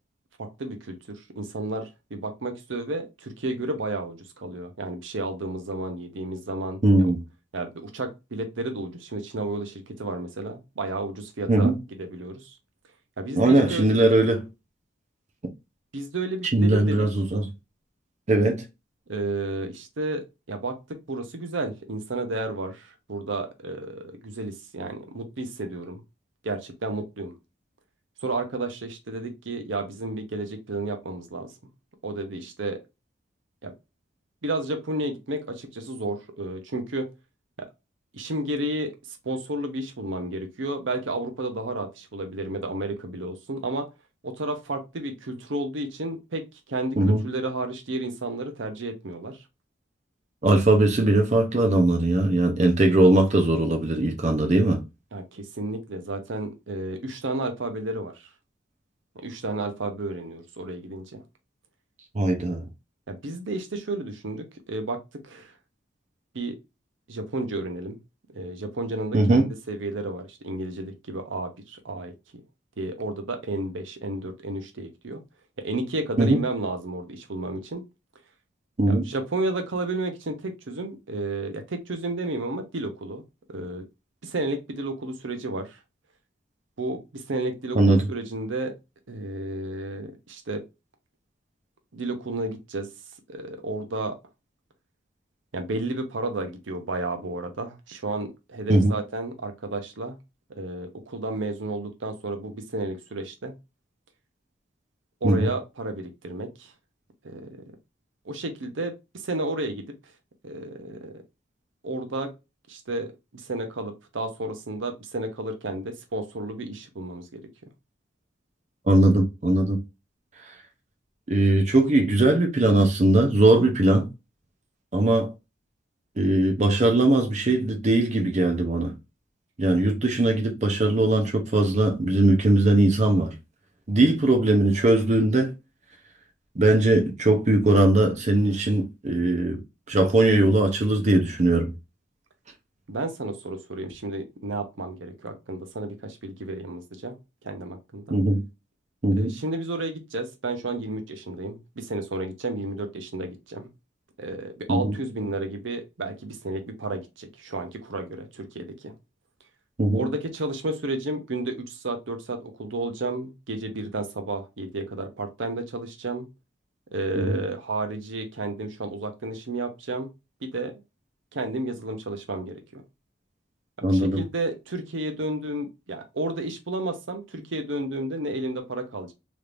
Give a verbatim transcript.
farklı bir kültür. İnsanlar bir bakmak istiyor ve Türkiye'ye göre bayağı ucuz kalıyor. Yani bir şey aldığımız zaman, yediğimiz zaman ya, Hmm. yani uçak biletleri de ucuz. Şimdi Çin Hava Yolu şirketi var mesela. Bayağı ucuz Hı fiyata hı. gidebiliyoruz. Ya bizde Aynen işte öyle Çinliler bir öyle. bizde öyle bir Çin'den biraz denedik. uzak. Evet. Ee, işte ya baktık burası güzel. İnsana değer var. Burada e, güzel his yani mutlu hissediyorum. Gerçekten mutluyum. Sonra arkadaşla işte dedik ki ya bizim bir gelecek planı yapmamız lazım. O dedi işte ya biraz Japonya'ya gitmek açıkçası zor. Ee, çünkü ya, işim gereği sponsorlu bir iş bulmam gerekiyor. Belki Avrupa'da daha rahat iş bulabilirim ya da Amerika bile olsun. Ama o taraf farklı bir kültür olduğu için pek kendi Hı hı. kültürleri hariç diğer insanları tercih etmiyorlar. Alfabesi bile farklı adamların ya. Yani entegre olmak da zor olabilir ilk anda değil mi? Yani kesinlikle zaten e, üç tane alfabeleri var. Üç tane alfabe öğreniyoruz oraya gidince. Hayda. Ya biz de işte şöyle düşündük. E, baktık bir Japonca öğrenelim. E, Japonca'nın Hı da hı. kendi seviyeleri var. İşte İngilizce'deki gibi A bir, A iki diye. Orada da N beş, N dört, N üç diye gidiyor. Ya N ikiye Hı kadar hı. inmem lazım orada iş bulmam için. Hı Ya hı. Japonya'da kalabilmek için tek çözüm, e, ya tek çözüm demeyeyim ama dil okulu. E, bir senelik bir dil okulu süreci var. Bu bir senelik dil okulu Anladım. sürecinde e, işte dil okuluna gideceğiz. E, orada yani belli bir para da gidiyor bayağı bu arada. Şu an Hı hedef hı. zaten arkadaşla e, okuldan mezun olduktan sonra bu bir senelik süreçte Hı hı. oraya para biriktirmek. E, o şekilde bir sene oraya gidip e, orada işte bir sene kalıp daha sonrasında bir sene kalırken de sponsorlu bir iş bulmamız gerekiyor. Anladım. Anladım. Ee, çok iyi. Güzel bir plan aslında. Zor bir plan. Ama e, başarılamaz bir şey de değil gibi geldi bana. Yani yurt dışına gidip başarılı olan çok fazla bizim ülkemizden insan var. Dil problemini çözdüğünde bence çok büyük oranda senin için e, Japonya yolu açılır diye düşünüyorum. Ben sana soru sorayım. Şimdi ne yapmam gerekiyor hakkında? Sana birkaç bilgi vereyim hızlıca kendim Hı hakkında. hı. Hı hı. Ee, şimdi biz oraya gideceğiz. Ben şu an yirmi üç yaşındayım. Bir sene sonra gideceğim. yirmi dört yaşında gideceğim. Ee, bir Hı hı. altı yüz bin lira gibi belki bir senelik bir para gidecek. Şu anki kura göre Türkiye'deki. Hı hı. Oradaki çalışma sürecim günde üç saat dört saat okulda olacağım. Gece birden sabah yediye kadar part-time'da çalışacağım. Hı hı. Ee, harici kendim şu an uzaktan işimi yapacağım. Bir de kendim yazılım çalışmam gerekiyor. Ya bu Anladım. şekilde Türkiye'ye döndüğüm, yani orada iş bulamazsam Türkiye'ye döndüğümde ne elimde para kalacak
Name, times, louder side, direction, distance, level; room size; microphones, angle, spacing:
voice 1, 0.6-7.1 7.5-11.7 12.0-12.5 13.2-13.9 15.9-17.1 19.1-20.2 20.5-26.0 26.4-27.3 28.2-31.5 32.0-32.8 33.6-33.7 34.4-37.1 37.6-37.7 38.1-38.9 39.2-43.9 44.2-49.4 55.1-58.3 59.2-61.2 63.1-65.5 66.3-66.6 67.1-68.0 68.3-72.1 72.8-75.2 75.6-77.8 78.9-83.2 83.5-83.8 84.2-85.8 86.8-88.7 89.1-90.6 91.9-92.9 93.3-94.2 95.5-100.2 100.6-103.5 105.2-106.7 107.2-107.5 108.3-109.8 110.4-111.1 111.8-112.3 112.7-113.1 113.3-117.4 142.9-147.1 147.4-148.2 149.1-153.7 154.2-158.9 159.9-166.3 166.9-170.1 170.4-170.7 171.3-172.8 173.8-179.1, right 2 dB, 75° right, 0.7 m, -32 dB
voice 2, 6.8-7.2 11.5-11.8 13.4-14.4 16.5-17.5 18.3-18.6 47.0-47.2 50.4-54.8 62.1-62.6 69.1-69.5 76.2-76.4 78.8-79.1 87.7-88.1 98.7-99.0 105.2-105.5 118.9-119.8 121.3-124.1 124.9-125.3 126.2-128.9 129.6-133.3 133.9-135.5 136.6-139.6 139.9-141.7 148.1-148.4 149.0-149.3 154.7-154.9 159.8-160.1 167.2-167.4 173.8-174.2, right 2 dB, 35° right, 0.7 m, -20 dB
3.4 x 3.1 x 2.5 m
head